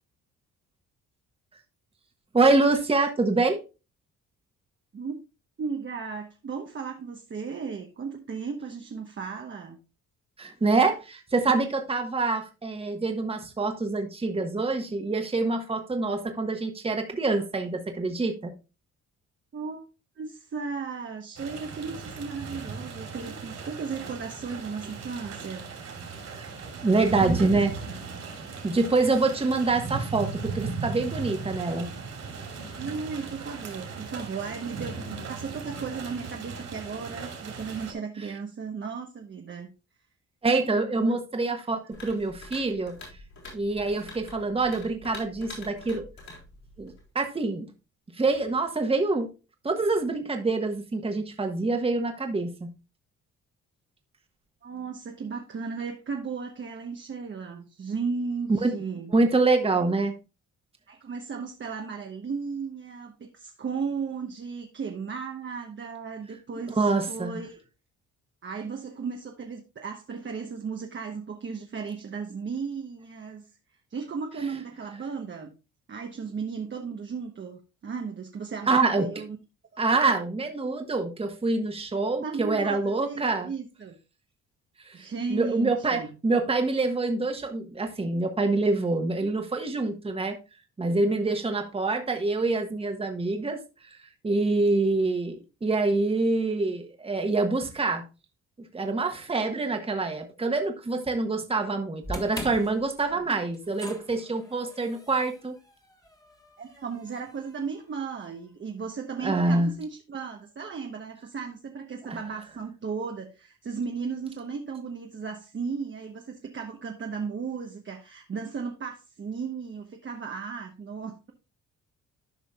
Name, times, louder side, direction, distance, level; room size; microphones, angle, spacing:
voice 1, 2.3-3.6 10.4-18.5 26.3-26.5 26.8-27.7 28.6-31.9 40.4-43.0 43.5-46.1 46.8-47.7 48.2-49.3 49.6-52.7 58.6-58.7 59.1-60.1 66.7-67.4 78.7-79.1 79.8-83.5 84.8-85.0 85.3-90.4 90.8-93.6 94.2-95.4 95.6-98.0 98.7-105.6 109.2-109.7 112.1-112.2, right 3 dB, 20° right, 1.3 m, -26 dB
voice 2, 5.6-9.8 19.5-19.9 20.2-25.7 27.1-27.7 32.8-39.7 41.0-41.1 54.6-59.1 60.9-67.6 68.4-73.4 73.9-75.5 75.9-79.4 79.7-79.8 82.2-84.0 84.9-86.1 103.1-103.4 106.6-121.3, right 5 dB, 40° right, 1.0 m, -35 dB
sound 1, 21.4-37.9, right 4 dB, 60° right, 2.9 m, -37 dB
sound 2, 41.9-47.1, left 2 dB, 65° left, 3.9 m, -46 dB
sound 3, 102.0-108.3, left 1 dB, 10° left, 1.4 m, -43 dB
12.5 x 5.0 x 2.4 m
cardioid pair, 90°, 30 cm